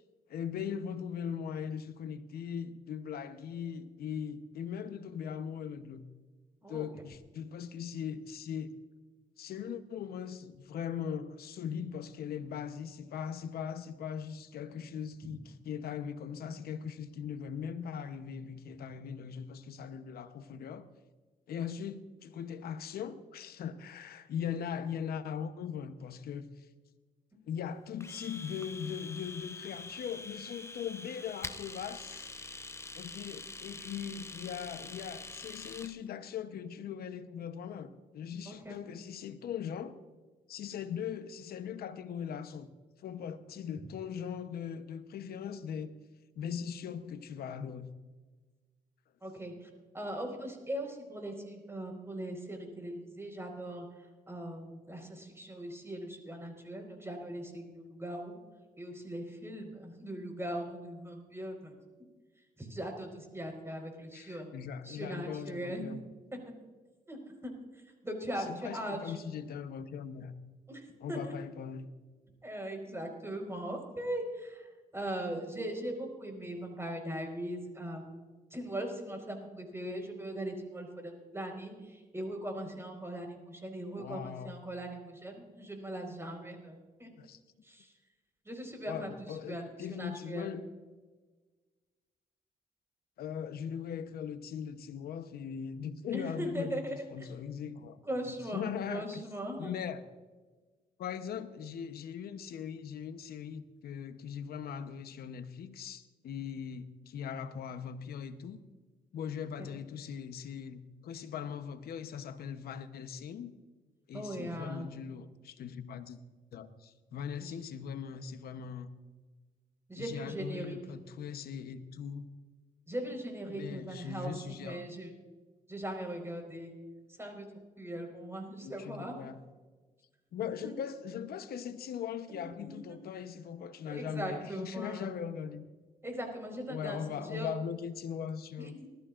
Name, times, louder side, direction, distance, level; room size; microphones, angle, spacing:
voice 1, 0.3-6.1 6.7-8.7 9.4-20.9 21.5-26.7 27.5-32.6 32.9-39.9 40.5-42.7 43.0-45.9 46.4-47.9 64.1-66.0 68.4-70.3 71.0-71.9 84.0-84.5 87.2-87.4 88.9-90.6 93.2-98.0 98.5-99.2 99.6-100.0 101.0-108.6 109.1-113.5 114.1-116.2 116.5-118.9 119.9-122.2 123.5-124.8 128.6-129.4 130.3-135.6 136.7-138.8, left 8 dB, 80° left, 0.9 m, -40 dB
Domestic sounds home sounds, 28.0-36.0, left 3 dB, 15° left, 0.8 m, -45 dB
voice 2, 38.5-38.8 49.2-49.7 49.9-58.4 58.8-61.8 62.6-64.5 64.8-65.8 67.1-69.1 70.7-71.3 72.4-78.1 78.5-87.1 87.6-87.9 88.4-90.5 96.1-97.3 98.0-98.6 98.9-99.7 109.6-109.7 114.1-114.9 117.4-117.5 119.9-120.8 122.9-125.1 125.7-126.8 127.2-127.5 127.8-129.1 130.6-130.7 132.3-133.0 133.9-135.1 136.0-137.5 138.6-138.9, right 1 dB, 15° right, 4.6 m, -40 dB
20.0 x 13.5 x 2.5 m
cardioid pair, 75°, 16 cm